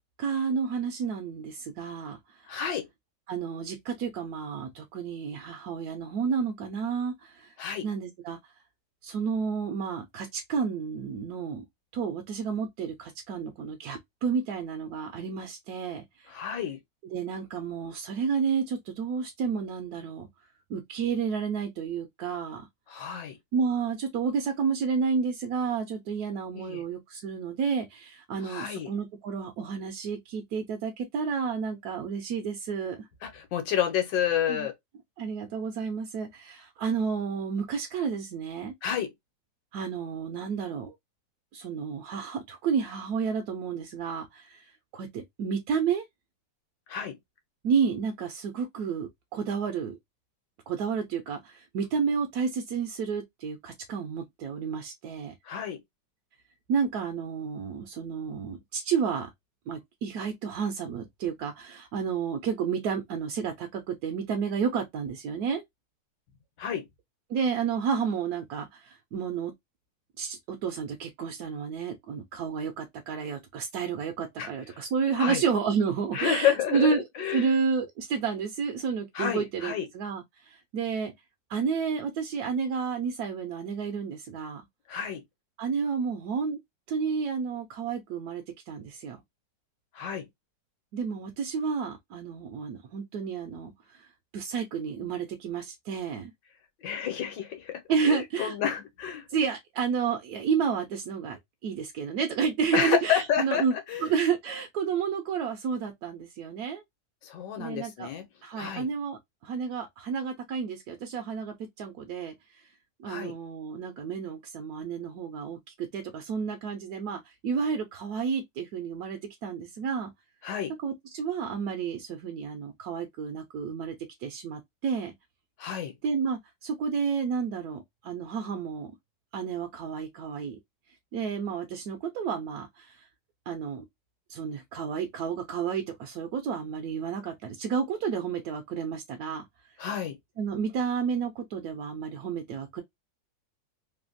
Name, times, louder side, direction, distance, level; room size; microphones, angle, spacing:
voice 1, 0.2-2.2 3.3-7.5 7.8-8.4 9.0-11.6 11.9-16.3 17.1-20.3 20.7-22.7 23.5-33.1 34.5-34.7 35.2-38.7 39.7-40.9 41.5-46.1 47.6-50.0 50.7-55.3 56.7-59.3 59.7-65.6 67.3-69.5 70.2-77.0 77.3-81.1 81.5-84.6 85.6-86.6 86.9-89.2 90.9-94.1 94.3-96.3 97.9-98.6 99.3-103.7 104.0-106.8 107.6-108.1 108.4-112.6 113.0-120.1 120.8-123.9 124.2-125.1 126.0-128.9 129.3-130.6 131.1-133.0 133.5-133.8 134.3-139.4 140.4-142.8, right 6 dB, 70° right, 0.9 m, -31 dB
voice 2, 2.5-2.9 7.6-7.8 16.3-16.8 22.9-23.4 26.5-26.8 28.4-28.9 33.2-34.7 38.8-39.1 46.9-47.1 55.5-55.8 66.6-66.8 74.4-74.5 75.1-75.4 76.1-77.5 79.1-79.9 84.9-85.2 89.9-90.2 96.8-99.2 102.7-104.1 107.2-108.2 108.6-108.9 113.0-113.3 120.4-120.7 125.6-125.9 139.8-140.2, left 9 dB, 75° left, 1.4 m, -30 dB
3.3 x 2.2 x 2.4 m
omnidirectional pair, 2.0 m